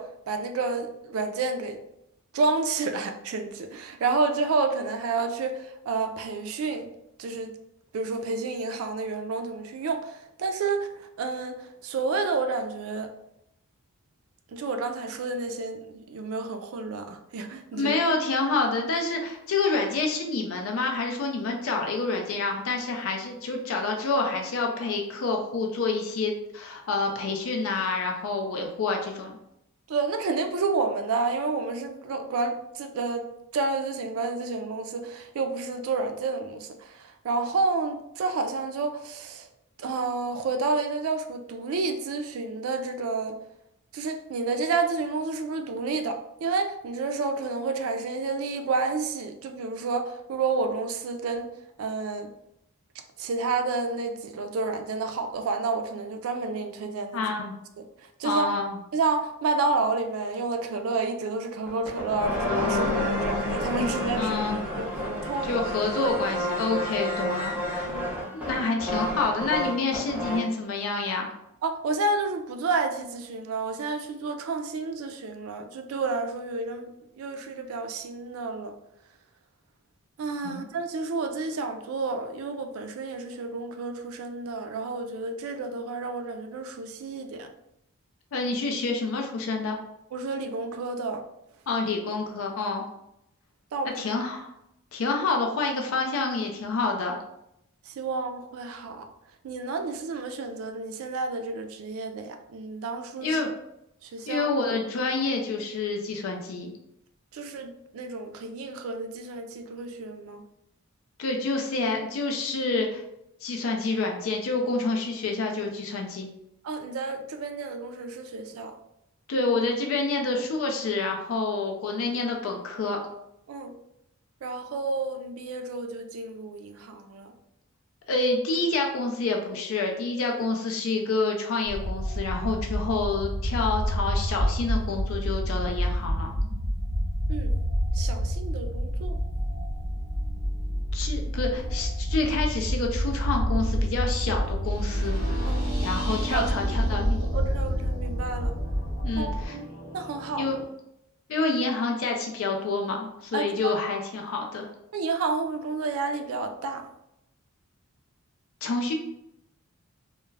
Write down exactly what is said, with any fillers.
把那个软件给装起来，甚至，然后之后可能还要去呃培训，就是比如说培训银行的员工怎么去用。但是，嗯，所谓的我感觉，就我刚才说的那些，有没有很混乱啊？你觉得？没有挺好的，但是这个软件是你们的吗？还是说你们找了一个软件，然后但是还是就找到之后还是要陪客户做一些呃培训呐、然后维护啊这种？对，那肯定不是我们的啊，因为我们是专管咨呃战略咨询、管理咨询公司，又不是做软件的公司。然后这好像就呃回到了一个叫什么独立咨询的这个，就是你的这家咨询公司是不是独立的？因为你这时候可能会产生一些利益关系，就比如说，如果我公司跟嗯、呃其他的那几个做软件的好的话，那我可能就专门给你推荐那几个公啊司。就像啊就像麦当劳里面用的可乐一直都是可口可乐，而不是摩斯可乐这样，因为他们之间是嗯，脱就合作关系。OK，懂了，那还挺好的。那你面试今天怎么样呀？哦，我现在就是不做 I T 咨询了，我现在去做创新咨询了，就对我来说有一个又是一个比较新的了。啊，但其实我自己想做，因为我本身也是学工科出身的，然后我觉得这个的话让我感觉更熟悉一点。呃，你是学什么出身的？我是学理工科的，哦，理工科哦，那挺到好，挺好的，换一个方向也挺好的。希望会好。你呢？你是怎么选择你现在的这个职业的呀？你当初是因为学因为我校的专业就是计算机，就是那种很硬核的计算机科学吗？对，就 C I 就是计算机软件，就是工程师学校就是计算机。哦，你在这边念的工程师学校。对，我在这边念的硕士，然后国内念的本科。嗯，然后你毕业之后就进入银行了。呃，第一家公司也不是，第一家公司是一个创业公司，然后之后跳槽小新的工作就找到银行了。嗯，小信的工作。是不是最开始是一个初创公司，比较小的公司，然后跳槽跳到，OK OK，明白了。嗯，哦，那很因为好。因为银行假期比较多嘛，所以就还挺好的。那银行会不会工作压力比较大？程序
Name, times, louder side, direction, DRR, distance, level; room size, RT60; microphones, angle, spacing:
voice 1, 0.0-1.8 2.3-6.9 7.2-7.5 7.9-11.6 11.8-13.1 14.5-17.9 29.9-33.2 33.5-39.5 39.8-43.4 43.9-51.5 51.8-52.3 53.2-57.2 57.8-57.9 58.2-58.5 58.9-65.6 67.9-68.1 71.6-78.7 80.2-87.5 90.1-91.2 93.7-93.9 97.9-99.1 99.4-103.4 104.0-104.5 107.3-110.4 116.6-118.7 123.5-123.7 124.4-127.3 137.3-137.5 137.9-139.2 145.4-145.6 146.3-148.5 149.2-149.7 149.9-150.4 153.3-153.7 154.9-156.9, right 3 dB, 80° right, 6 dB, 0.4 m, -30 dB
voice 2, 17.7-29.4 57.1-57.5 58.2-58.8 64.2-64.6 65.5-67.5 68.3-71.3 80.4-80.7 88.3-89.8 91.7-92.9 93.8-94.5 94.9-97.2 103.2-103.5 104.3-106.7 111.2-113.0 113.4-116.3 119.3-123.0 128.1-136.3 140.9-145.2 145.8-147.2 149.0-149.6 150.4-150.6 151.3-154.7 158.6-158.9, left 3 dB, 70° left, 2 dB, 0.4 m, -28 dB
sound 1, 61.7-70.5, left 1 dB, 5° right, 0.6 m, -30 dB
sound 2, 131.6-149.5, equal, 60° right, 1.0 m, -28 dB
sound 3, 144.6-150.6, right 1 dB, 40° left, 0.9 m, -39 dB
2.3 x 2.1 x 3.2 m, 0.81 s
head